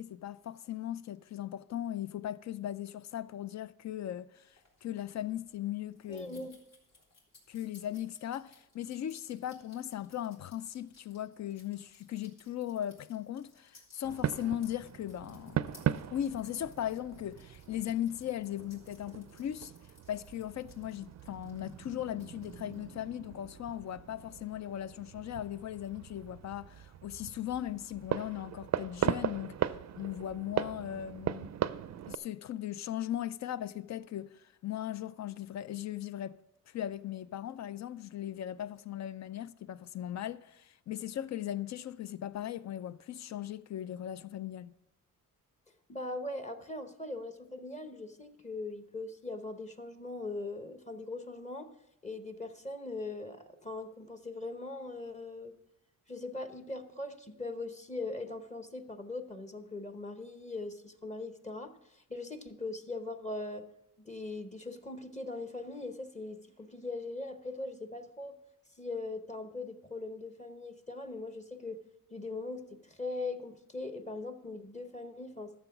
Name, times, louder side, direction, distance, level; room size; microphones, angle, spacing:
voice 1, 0.0-6.4 7.5-15.6 16.1-19.7 20.1-31.5 32.1-36.4 36.7-44.7, left 11 dB, 55° left, 0.5 m, -38 dB
sound 1, 4.5-23.1, left 3 dB, 75° left, 3.4 m, -64 dB
voice 2, 6.1-6.6 45.9-51.7 52.0-55.5 56.1-63.7 64.0-68.4 68.8-71.8 72.1-75.5, left 2 dB, 20° left, 0.8 m, -40 dB
sound 2, 14.0-32.2, right 10 dB, 55° right, 0.5 m, -38 dB
13.0 x 7.0 x 5.9 m
cardioid pair, 115°, 34 cm